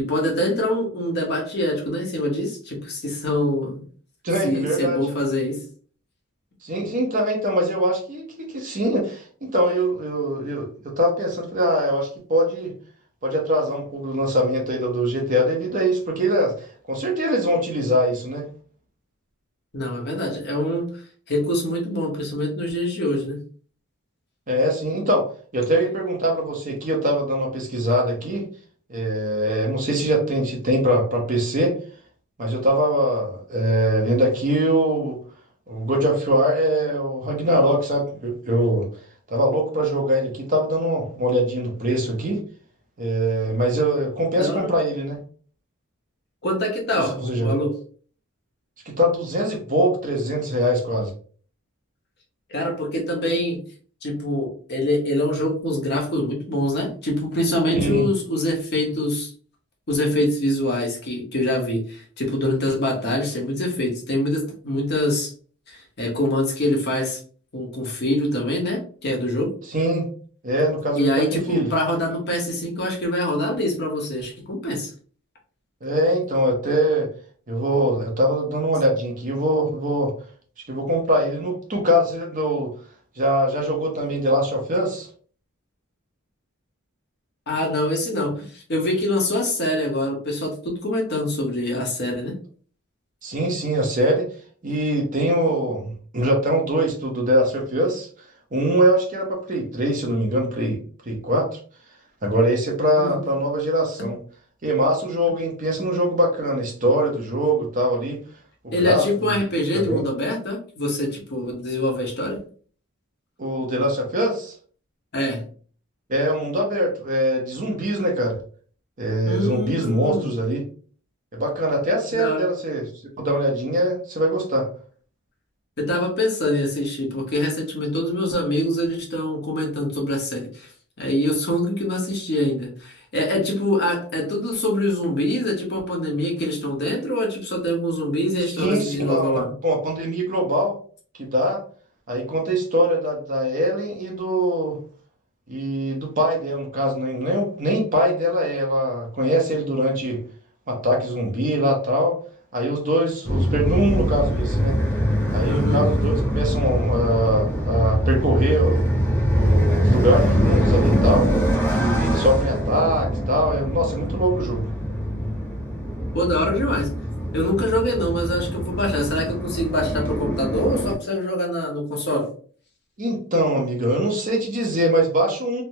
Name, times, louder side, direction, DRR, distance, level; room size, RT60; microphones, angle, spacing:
voice 1, 0.0-3.8 4.4-5.6 19.7-21.0 21.3-23.4 44.4-44.7 46.4-47.7 52.5-53.6 54.0-59.3 59.9-65.3 65.7-67.2 67.5-69.5 71.0-74.9 87.5-92.3 103.0-103.2 108.7-112.4 115.1-115.4 119.3-120.3 122.1-122.5 125.8-130.7 131.0-139.5 155.5-155.9 166.1-166.9 167.3-172.3, left 1 dB, 50° left, 0 dB, 0.9 m, -24 dB
voice 2, 4.2-5.0 6.6-12.7 13.2-18.4 24.5-25.3 25.5-28.4 28.9-31.8 32.4-35.2 35.7-38.9 39.3-42.4 43.0-45.2 47.0-47.6 48.9-51.1 57.7-58.1 69.7-70.1 70.4-71.7 75.8-77.1 77.5-80.1 80.7-82.7 83.2-85.1 93.2-94.3 94.6-98.1 98.5-100.8 101.1-101.6 102.2-104.2 104.6-108.2 108.6-109.0 109.7-110.0 113.4-114.5 116.1-118.4 119.0-120.6 121.3-122.9 123.2-124.7 138.6-140.7 141.2-141.6 142.1-144.8 145.5-150.2 150.7-152.2 152.5-154.8 155.3-158.8 159.3-161.3 161.7-164.6 173.0-175.6, equal, 40° right, 1 dB, 0.7 m, -22 dB
sound 1, 153.2-170.9, equal, 10° left, 0.7 m, -23 dB
3.2 x 2.1 x 2.7 m, 0.43 s
head